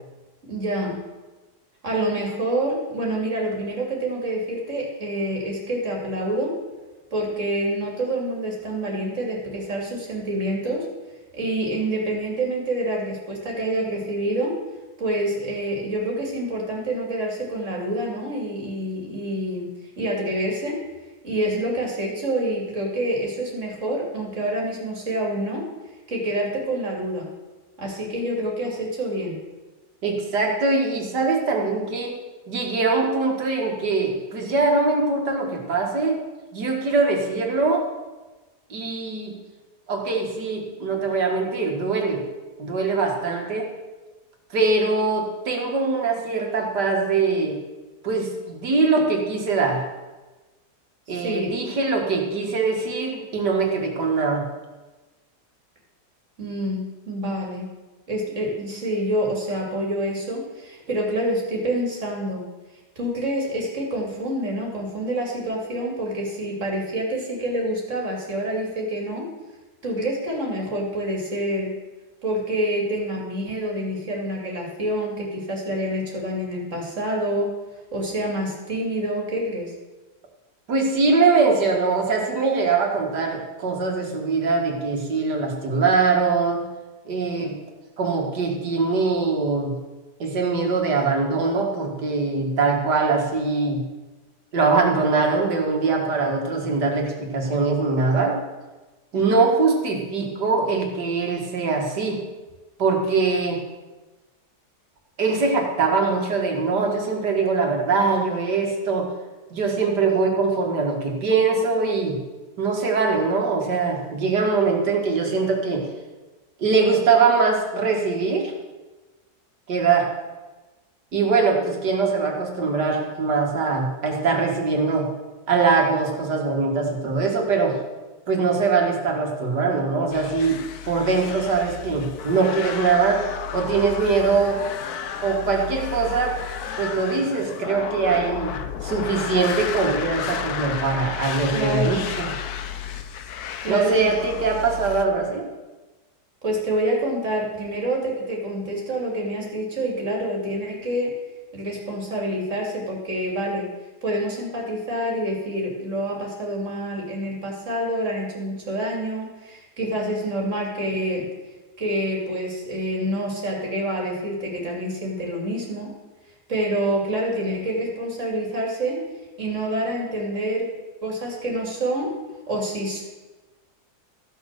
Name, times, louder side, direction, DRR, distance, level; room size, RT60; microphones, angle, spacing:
voice 1, 0.5-1.0 1.8-6.5 7.1-10.9 11.3-14.6 15.0-20.8 21.2-25.7 26.1-27.3 27.8-29.4 51.1-51.5 56.4-57.7 58.1-62.5 63.0-69.3 69.8-71.7 72.2-77.6 77.9-79.7 141.5-142.0 143.6-144.2 146.4-151.1 151.5-153.7 154.0-161.3 161.8-166.0 166.5-169.0 169.4-170.7 171.0-172.1 172.5-173.0, right 1 dB, 45° right, 0 dB, 3.1 m, -27 dB
voice 2, 30.0-32.2 32.5-36.2 36.5-37.9 38.7-39.3 39.9-42.2 42.6-43.7 44.5-47.6 48.0-49.9 51.1-54.5 80.7-86.6 87.1-87.6 88.0-89.7 90.2-93.8 94.5-98.4 99.1-102.2 102.8-103.6 105.2-109.1 109.5-112.2 112.6-115.9 116.6-118.5 119.7-120.1 121.1-125.1 125.5-127.8 128.3-134.6 135.2-136.4 136.8-142.3 143.7-145.5, right 4 dB, 85° right, 1 dB, 2.5 m, -22 dB
sound 1, 130.1-145.1, left 8 dB, 70° left, 1.3 m, -32 dB
14.0 x 6.5 x 6.6 m, 1.2 s
omnidirectional pair, 1.8 m